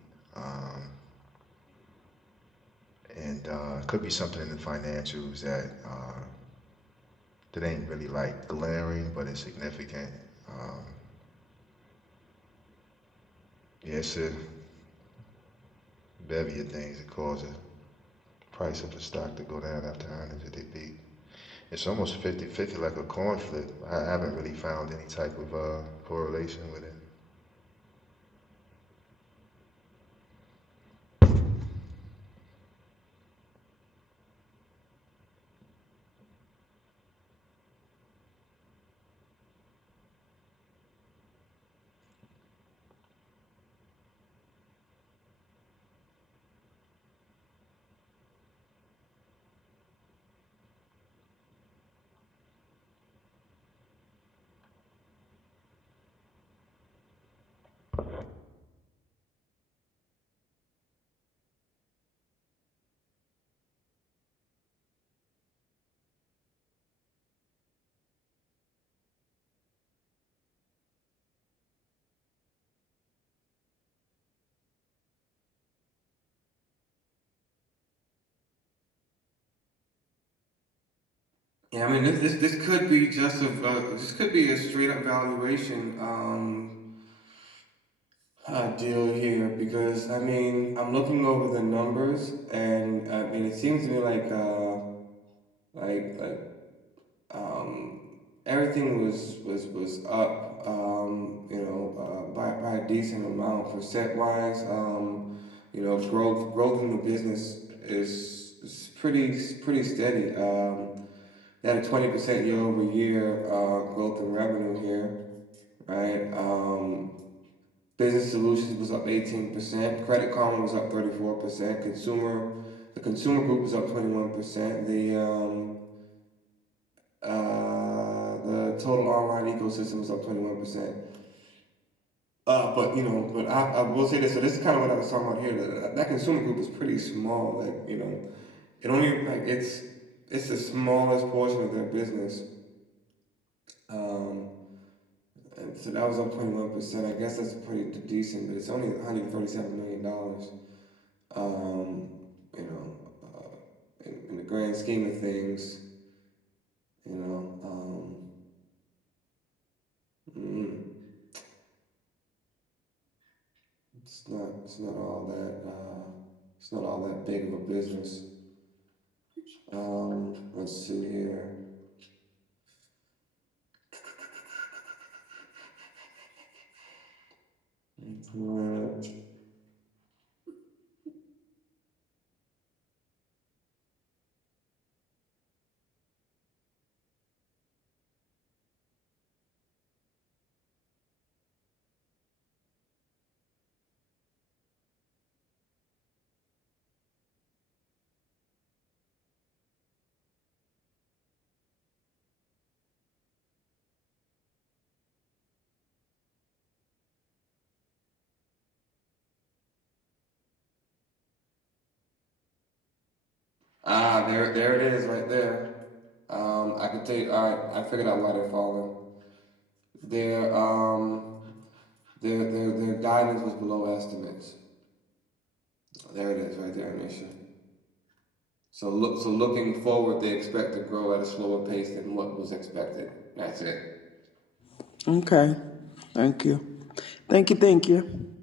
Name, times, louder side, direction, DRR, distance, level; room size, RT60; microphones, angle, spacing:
voice 1, 0.3-0.9 3.1-6.3 7.5-10.1 10.4-10.9 13.8-14.5 16.2-17.6 18.5-20.9 21.3-26.9 31.2-31.4 58.0-58.2, equal, ahead, 3 dB, 1.8 m, -32 dB
voice 2, 81.7-86.7 87.3-87.6 88.4-94.8 95.7-96.4 97.3-98.0 98.5-105.2 105.5-107.6 107.8-110.9 111.6-115.1 115.9-117.0 118.0-122.4 123.0-125.7 127.2-130.9 132.5-138.5 138.8-139.8 140.3-142.4 143.9-144.5 145.6-150.5 151.3-152.0 152.5-152.9 153.3-153.5 154.0-155.8 157.1-158.2 160.4-160.8 164.1-166.1 166.7-168.2 169.7-171.5 174.0-174.8 175.3-176.3 176.8-177.0 178.0-178.9 213.8-215.6 216.3-218.9 220.0-221.2 222.2-224.5 226.1-227.3 228.7-233.1 233.4-233.8, right 2 dB, 35° right, 0 dB, 4.2 m, -28 dB
voice 3, 235.0-235.6 236.0-236.6 237.0-238.2, left 7 dB, 35° left, 13 dB, 0.6 m, -22 dB
29.0 x 17.0 x 2.4 m, 1.2 s
cardioid pair, 110°, 17 cm